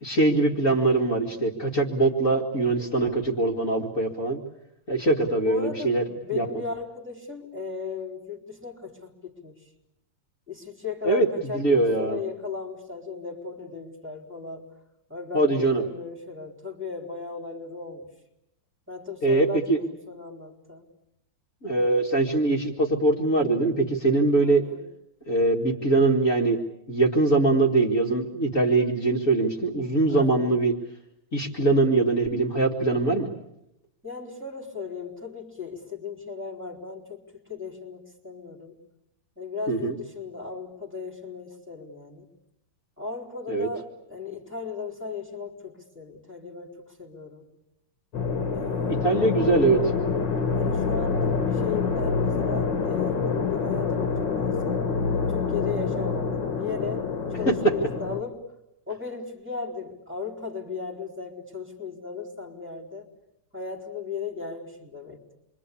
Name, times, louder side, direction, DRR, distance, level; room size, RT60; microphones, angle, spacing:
voice 1, 0.0-4.4 4.9-6.0 6.3-6.5 11.0-11.3 11.5-12.2 15.3-15.8 19.2-19.8 21.6-24.6 25.3-26.6 26.9-30.8 31.3-33.3 39.7-39.9 43.5-43.7 49.0-49.8 57.4-57.5, right 2 dB, 40° left, -1 dB, 2.6 m, -22 dB
voice 2, 5.4-9.6 10.5-14.7 15.1-18.1 18.9-20.8 24.4-24.8 30.1-30.6 34.0-38.8 39.4-42.3 43.0-47.5 48.5-49.6 50.5-54.8 55.3-58.4 58.9-63.1 63.5-65.4, left 5 dB, 5° right, 0 dB, 4.1 m, -36 dB
sound 1, 48.1-58.2, left 5 dB, 70° left, 2.2 m, -26 dB
28.5 x 24.0 x 8.5 m, 0.83 s
omnidirectional pair, 2.1 m